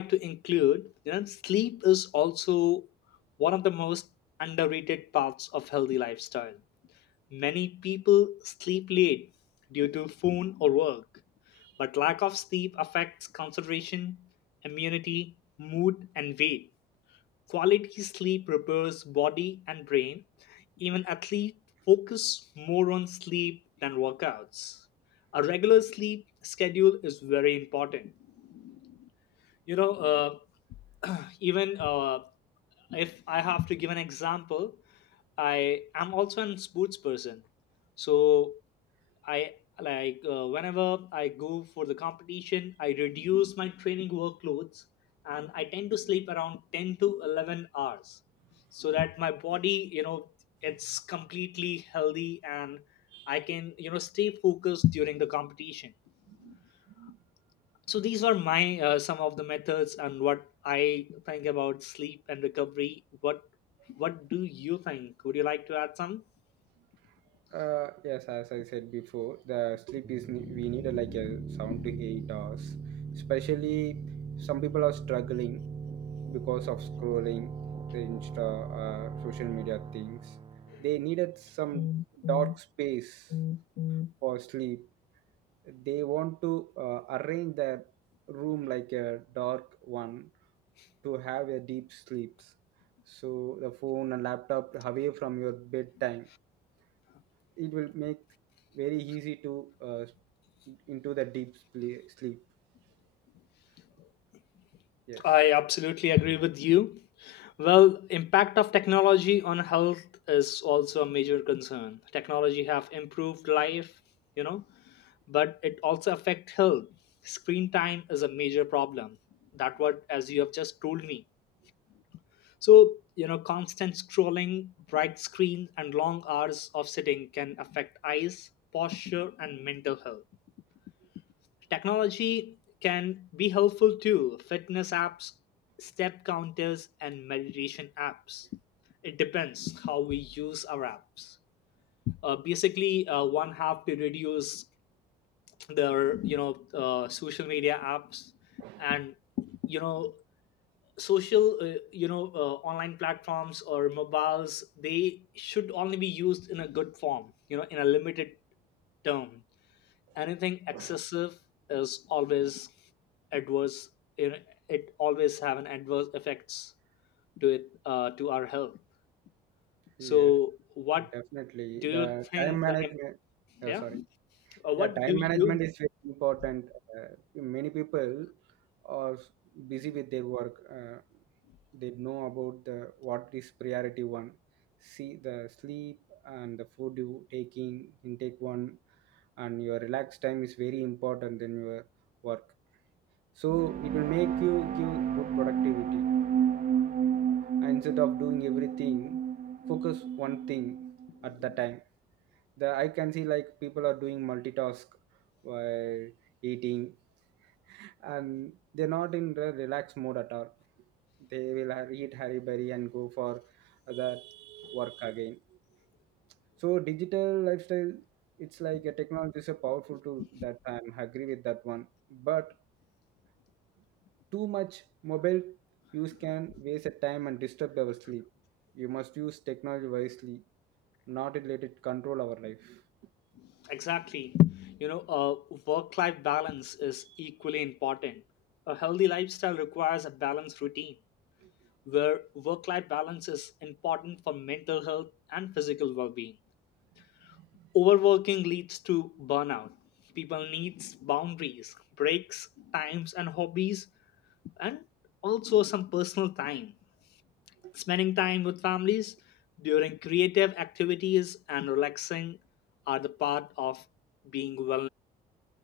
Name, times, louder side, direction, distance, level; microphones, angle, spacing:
voice 1, 0.0-2.9 3.4-4.1 4.4-6.6 7.3-9.3 9.7-11.0 11.8-14.2 14.6-15.3 15.6-16.7 17.5-20.2 20.5-21.5 21.9-24.8 25.3-28.1 28.4-29.0 29.7-30.4 31.0-32.3 32.9-34.7 35.4-37.4 38.0-38.6 39.2-44.8 45.3-48.2 48.7-50.3 50.6-52.8 53.3-55.9 56.5-56.6 57.9-63.4 64.0-66.2 70.4-71.3 71.7-72.0 81.7-82.5 83.3-84.1 105.2-113.9 114.4-114.6 115.3-116.9 117.2-119.2 119.5-121.2 122.6-128.5 128.7-130.2 131.7-132.5 132.8-135.3 135.8-138.5 139.0-141.3 142.1-144.6 145.7-148.3 148.8-150.2 151.0-158.3 159.0-159.4 160.2-161.4 161.7-162.7 163.3-163.9 164.2-164.4 164.7-166.7 167.4-168.8 170.0-171.1 171.8-172.9 173.6-174.0 174.6-175.6 201.2-201.3 233.6-238.2 238.7-240.9 241.9-246.3 247.7-249.7 250.2-253.9 254.6-254.8 255.2-256.7 257.7-259.2 259.6-262.4 262.9-263.8 264.3-264.9, left 13 dB, 75° left, 1.7 m, -29 dB
voice 2, 67.5-72.7 73.3-74.0 74.4-75.6 76.3-77.5 77.9-80.3 80.8-81.9 82.3-83.3 84.2-84.9 85.6-87.9 88.3-90.3 91.0-92.5 93.1-96.3 97.6-98.2 98.7-100.1 100.7-102.4 105.1-105.2 148.6-148.9 160.7-161.0 170.0-170.3 171.1-173.2 173.6-174.0 174.8-178.3 178.8-179.3 179.5-181.0 181.7-184.4 184.8-188.8 189.4-191.8 192.2-192.5 193.4-196.1 197.6-199.2 199.7-200.8 201.2-201.8 202.6-204.9 205.4-206.1 206.4-206.9 207.7-210.5 211.3-213.5 213.9-215.4 216.6-218.0 218.4-222.5 224.3-225.6 225.9-228.3 228.7-230.4 231.1-232.8 257.6-257.7, right 17 dB, 90° right, 1.6 m, -34 dB
sound 1, 70.0-81.6, right 6 dB, 30° right, 1.0 m, -39 dB
sound 2, 193.5-201.1, right 9 dB, 55° right, 3.1 m, -30 dB
cardioid pair, 110°, 17 cm